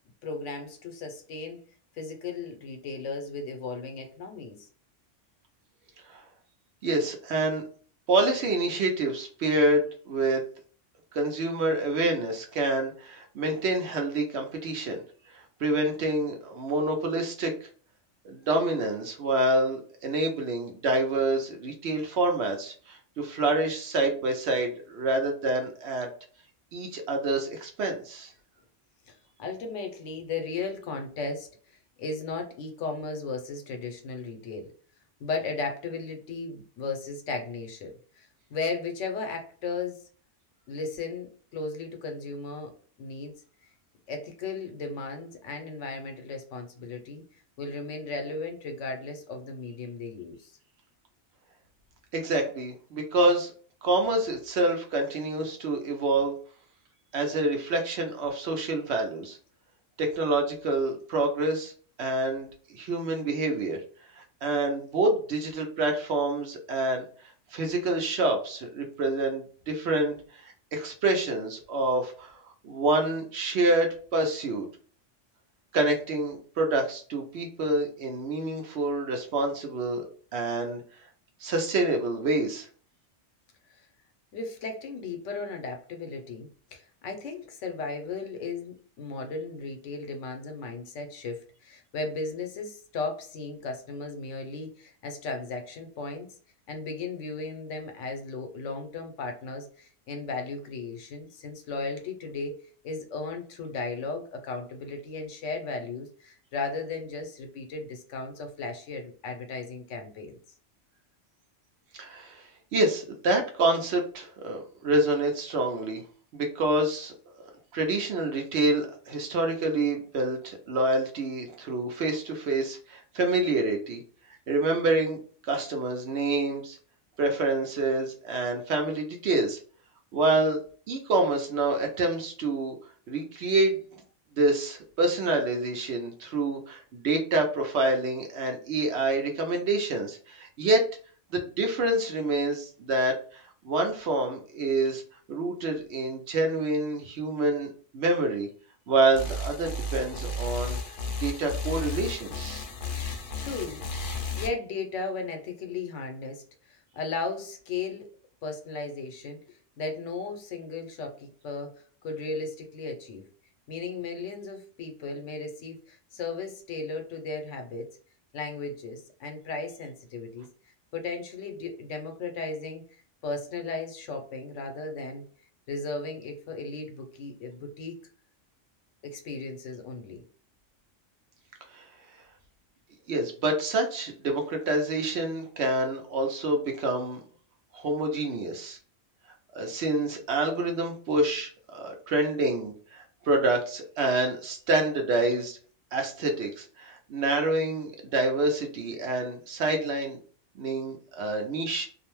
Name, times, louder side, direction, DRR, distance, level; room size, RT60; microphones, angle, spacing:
voice 1, 0.2-1.6 2.0-4.6 29.4-31.5 32.0-34.7 35.2-40.0 40.7-42.7 43.0-43.3 44.1-47.2 47.6-50.5 83.8-83.9 84.3-96.3 96.7-110.4 153.4-153.9 154.4-156.4 156.7-158.0 158.4-163.2 163.7-167.9 168.3-170.5 170.9-172.8 173.2-175.2 175.7-178.0 179.0-180.2, left 4 dB, 85° left, 5 dB, 1.0 m, -35 dB
voice 2, 6.8-7.6 8.1-10.4 11.1-15.0 15.3-17.7 18.2-26.1 26.7-28.3 52.1-53.5 53.8-56.3 57.1-59.4 60.0-61.7 62.0-63.8 64.2-67.0 67.5-74.7 75.7-80.1 80.3-80.8 81.4-82.7 112.0-112.4 112.7-116.0 116.3-117.1 117.7-124.0 124.5-126.8 127.2-129.6 130.1-130.6 130.9-132.7 133.1-133.8 134.4-140.8 141.3-145.0 145.3-148.5 148.9-150.8 151.1-152.6 181.7-181.8 183.1-187.2 187.7-188.8 189.5-195.6 195.9-200.2 200.5-201.9, right 2 dB, 70° right, 3 dB, 0.9 m, -27 dB
sound 1, 149.1-154.5, left 2 dB, 60° left, 0.6 m, -33 dB
2.6 x 2.1 x 2.9 m, 0.43 s
omnidirectional pair, 1.2 m